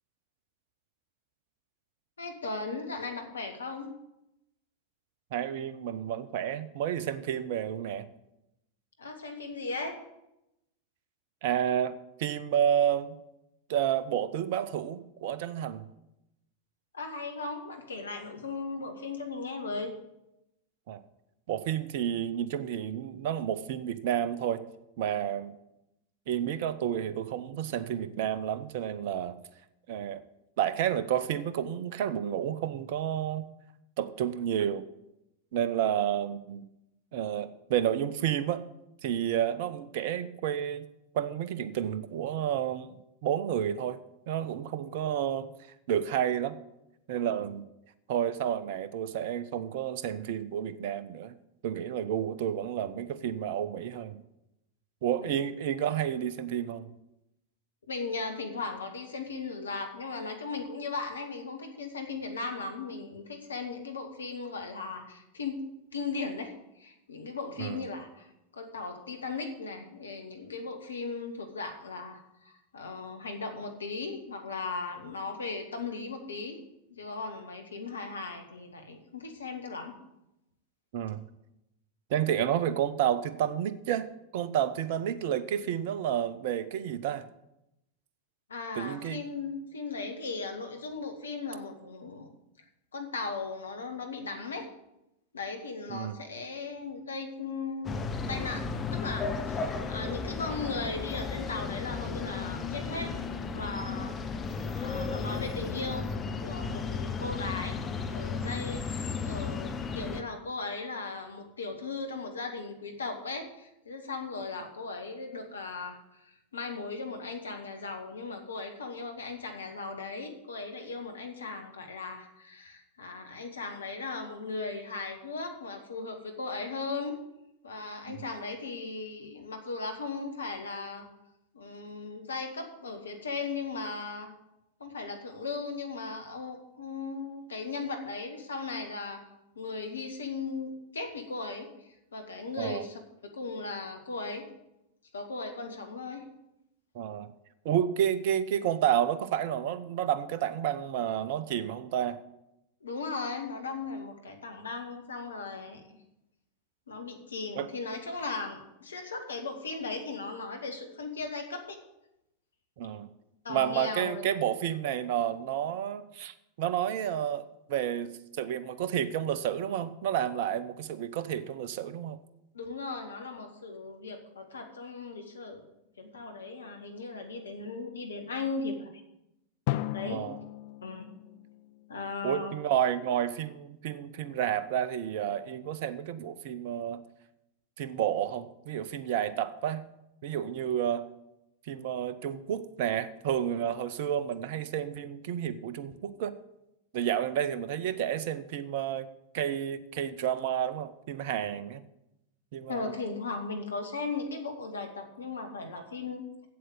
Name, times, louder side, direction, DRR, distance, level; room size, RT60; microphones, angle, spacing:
voice 1, 2.2-3.9 9.0-10.0 16.9-19.9 55.2-55.3 57.9-65.6 65.9-68.3 68.5-76.6 76.9-79.9 88.5-92.3 92.9-94.7 95.3-98.6 98.9-103.1 103.5-104.2 104.8-106.1 106.4-107.8 108.1-127.2 127.6-131.1 131.5-134.3 134.8-139.2 139.5-144.4 145.1-146.2 152.8-156.0 156.9-161.8 163.4-164.2 172.5-175.7 176.0-178.9 179.9-180.3 180.8-181.1 181.9-182.5 202.7-206.3, left 4 dB, 70° left, 5 dB, 1.5 m, -37 dB
voice 2, 5.3-8.1 11.4-13.2 13.7-15.8 20.9-21.0 21.5-24.6 25.0-25.6 26.3-29.4 29.9-30.2 30.6-33.5 34.0-34.8 35.5-36.6 37.1-38.6 39.0-40.9 41.1-43.0 43.2-44.0 44.3-45.5 45.9-46.6 47.1-47.6 48.1-51.3 51.6-54.2 55.0-56.9 67.6-67.8 80.9-81.2 82.1-87.2 88.8-89.2 95.9-96.2 128.1-128.2 142.6-142.8 146.9-147.3 147.6-152.2 157.6-157.7 162.8-163.1 163.5-172.2 180.1-180.4 182.2-187.0 187.8-189.8 190.2-191.1 191.7-196.3 196.9-199.1 199.3-201.8 202.5-202.9, right 10 dB, 50° right, 14 dB, 0.6 m, -30 dB
sound 1, 97.8-110.2, left 4 dB, 20° left, 0.8 m, -34 dB
Drum, 179.7-182.4, left 16 dB, 50° left, 0.4 m, -36 dB
7.9 x 7.7 x 7.9 m, 0.87 s
figure-of-eight pair, 90°, 0 cm